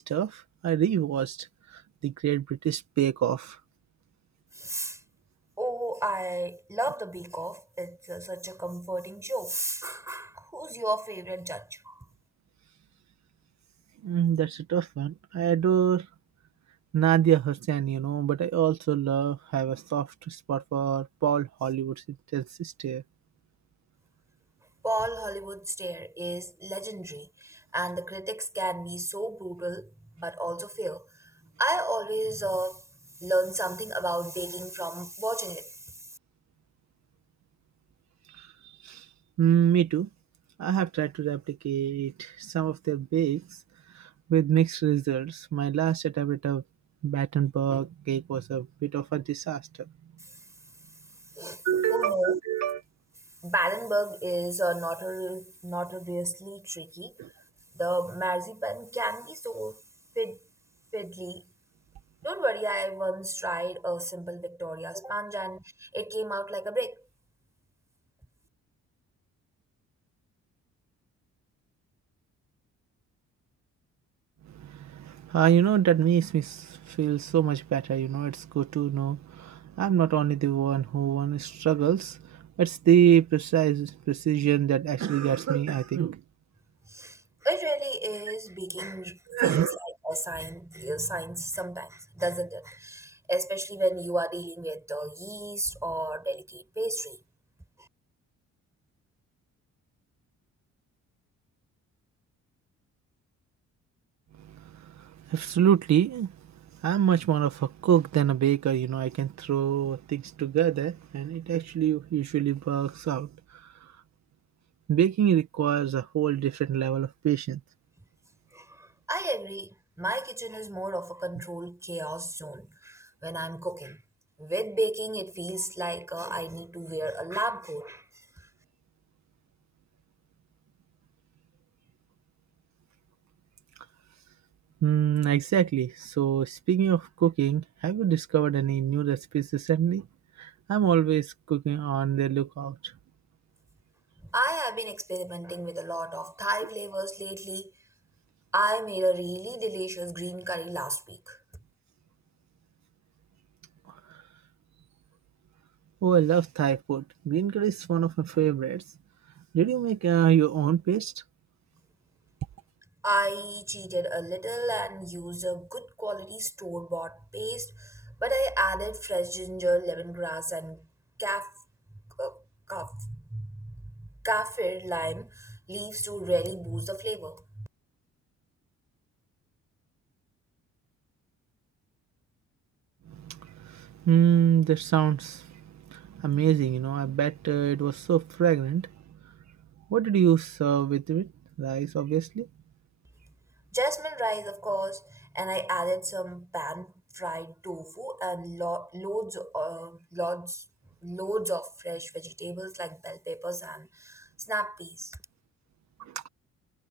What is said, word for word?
stuff, I rewatched The Great British Bake Off. Oh, I love the Bake Off. It's uh, such a comforting show. Who's your favorite judge? Mm, that's a tough one. I adore Nadia Hussain, you know, but I also love have a soft spot for Paul Hollywood's intense stare. Paul Hollywood Stare is legendary, and the critics can be so brutal but also fair. I always uh, learn something about baking from watching it. Mm, me too. I have tried to replicate some of their bakes with mixed results. My last attempt at a Battenberg cake was a bit of a disaster. Oh no, Ballenberg is uh, notor- notoriously tricky. The marzipan can be so fid- fiddly. Don't worry, I once tried a simple Victoria sponge and it came out like a brick. Uh, you know, that makes me s- feel so much better. You know, it's good to know I'm not only the one who one struggles. It's the precise precision that actually gets me, I think. It really is. Baking feels like a science, a science sometimes, doesn't it? Especially when you are dealing with uh, yeast or delicate pastry. Absolutely. I'm much more of a cook than a baker. You know, I can throw things together and it actually usually works out. Baking requires a whole different level of patience. I agree. My kitchen is more of a controlled chaos zone when I'm cooking. With baking, it feels like uh, I need to wear a lab coat. Hmm, exactly. So, speaking of cooking, have you discovered any new recipes recently? I'm always cooking on the lookout. I have been experimenting with a lot of Thai flavors lately. I made a really delicious green curry last week. Oh, I love Thai food. Green curry is one of my favorites. Did you make uh, your own paste? I cheated a little and used a good quality store bought paste, but I added fresh ginger, lemongrass, and calf, uh, calf, kaffir lime leaves to really boost the flavor. Hmm, that sounds amazing. You know, I bet uh, it was so fragrant. What did you serve with it? Rice, obviously. Jasmine rice, of course, and I added some pan fried tofu and lo- loads, uh, loads, loads of fresh vegetables like bell peppers and snap peas.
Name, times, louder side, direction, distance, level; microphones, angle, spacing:
voice 1, 0.0-3.6 14.0-16.1 16.9-22.0 22.3-23.0 38.3-39.1 39.4-40.1 40.6-43.6 43.9-46.6 47.0-49.7 51.6-52.8 57.2-57.3 74.5-86.2 89.3-89.8 104.5-106.3 106.8-113.7 114.9-117.6 134.8-140.0 140.4-142.9 153.9-154.2 156.0-158.8 159.5-161.2 183.1-185.6 185.9-188.9 189.9-191.3 191.6-192.5 206.0-206.3, right 10 dB, 65° right, 1.6 m, -26 dB
voice 2, 4.5-5.0 5.6-12.0 24.8-29.9 30.2-31.3 31.6-32.8 33.2-36.1 50.2-50.3 51.3-51.6 51.9-52.4 53.4-57.1 57.7-59.8 60.2-60.4 60.9-61.4 62.2-67.0 86.9-97.2 97.8-97.9 118.5-124.0 124.4-128.1 128.4-128.5 144.3-147.7 148.5-151.4 163.0-170.9 171.2-171.5 172.2-172.4 172.7-177.7 193.7-200.6 201.0-205.2, right 1 dB, 10° right, 7.0 m, -32 dB
cardioid pair, 90°, 30 cm